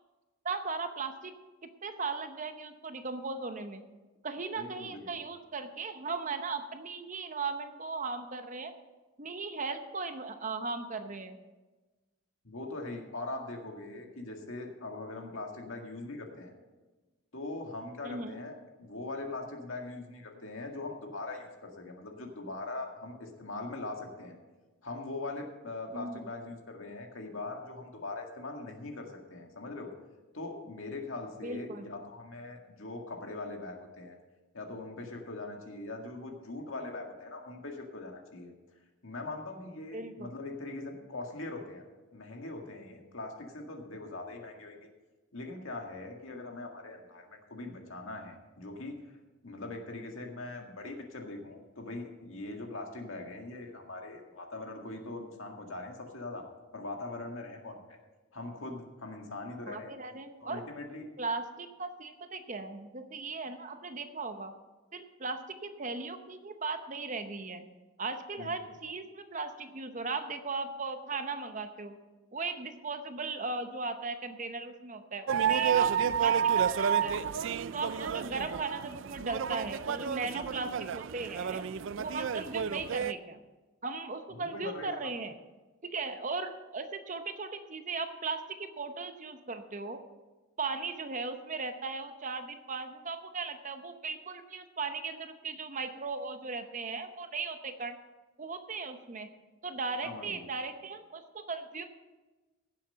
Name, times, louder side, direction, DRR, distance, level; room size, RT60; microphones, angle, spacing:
voice 1, 0.4-1.3 1.6-3.8 4.2-8.7 9.2-11.4 18.0-18.4 25.9-26.2 31.4-31.9 39.9-40.3 59.7-60.6 61.2-64.5 64.9-67.6 68.0-71.9 72.3-77.1 77.7-81.6 81.9-83.4 83.8-85.3 85.8-90.0 90.6-98.0 98.4-99.3 99.6-101.8, right 4 dB, 35° right, 8 dB, 0.8 m, -37 dB
voice 2, 4.6-5.2 12.4-16.5 17.3-18.5 18.8-24.4 24.8-29.9 30.3-34.2 34.5-38.5 39.0-41.8 42.1-44.9 45.3-49.0 49.4-56.5 56.7-58.0 58.3-59.9 60.4-61.1 68.4-68.5 82.4-82.7 84.3-85.1 100.0-100.5, left 2 dB, 65° left, 2 dB, 1.9 m, -41 dB
sound 1, 75.3-83.1, right 8 dB, 55° right, 0.3 m, -30 dB
16.0 x 7.4 x 5.7 m, 1.2 s
head